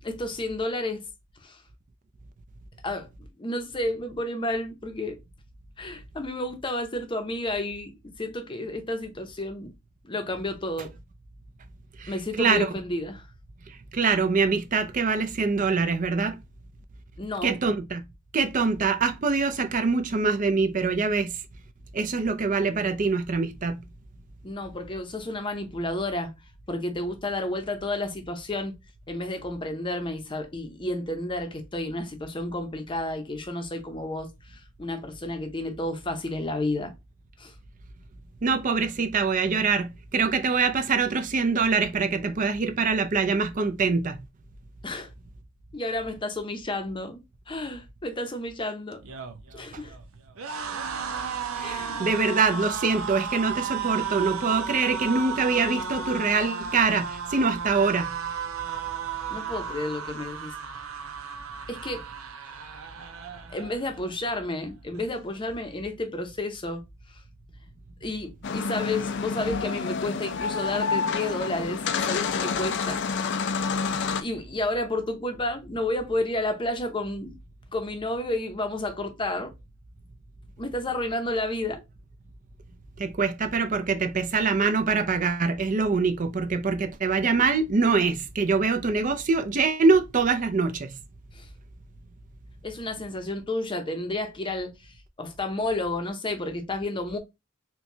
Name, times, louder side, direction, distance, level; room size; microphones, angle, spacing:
voice 1, 0.0-1.1 1.4-1.6 2.8-3.1 3.4-5.2 5.8-9.7 10.0-10.9 12.1-13.3 17.2-17.6 24.4-26.3 26.7-28.7 29.1-36.9 37.4-37.5 44.8-45.1 45.7-47.2 47.5-49.0 49.5-50.0 51.6-52.1 59.3-60.9 61.7-62.0 63.5-67.2 68.0-73.4 74.2-77.4 77.7-79.5 80.6-81.8 91.3-91.5 92.6-97.2, left 2 dB, 25° left, 0.6 m, -31 dB
voice 2, 12.0-12.7 13.9-16.4 17.4-18.0 18.3-21.4 21.9-23.8 38.4-44.2 51.6-58.1 83.0-90.9, right 4 dB, 40° right, 0.5 m, -24 dB
sound 1, 48.9-64.1 64.5-64.7 64.9-65.7, right 6 dB, 90° right, 0.6 m, -34 dB
obras especulosas, 68.4-74.2, left 5 dB, 60° left, 0.4 m, -28 dB
4.5 x 2.2 x 2.7 m
head